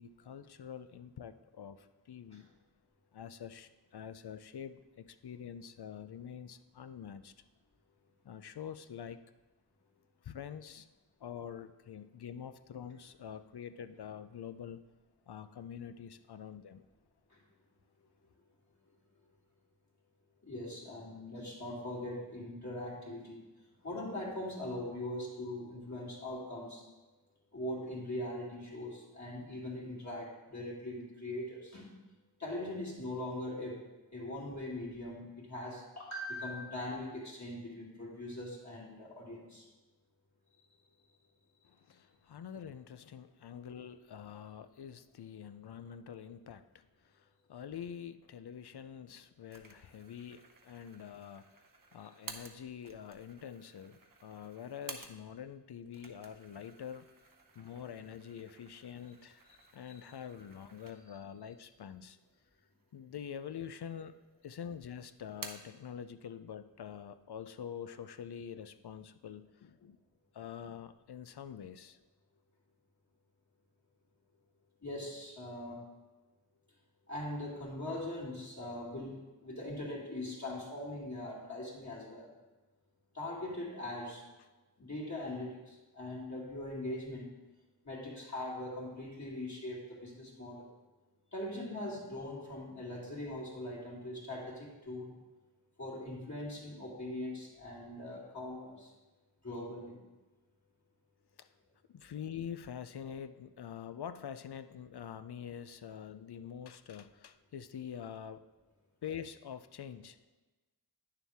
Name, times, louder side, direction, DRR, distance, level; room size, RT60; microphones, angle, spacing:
voice 1, 0.0-2.5 3.1-7.3 8.2-9.2 10.2-10.9 11.2-14.8 15.3-16.8 41.6-51.5 51.9-57.1 57.6-59.4 59.7-62.2 62.9-64.2 64.4-70.0 70.3-72.0 101.4-101.5 101.9-108.4 109.0-110.3, left 8 dB, 75° left, 11 dB, 0.5 m, -46 dB
voice 2, 20.4-23.4 23.8-26.8 27.5-31.9 32.4-33.8 34.1-39.7 52.0-52.1 59.8-60.0 74.8-75.8 77.1-82.3 83.1-84.2 84.8-87.3 87.8-90.7 91.3-95.2 95.8-98.9 99.4-100.0, left 1 dB, 45° left, -6 dB, 2.3 m, -41 dB
sound 1, 49.5-55.5 55.8-61.3 61.7-61.8 62.6-63.3 63.6-64.4 64.7-65.8, right 4 dB, 55° right, 0.8 m, -53 dB
9.1 x 6.8 x 3.5 m, 1.2 s
wide cardioid pair, 50°, 39 cm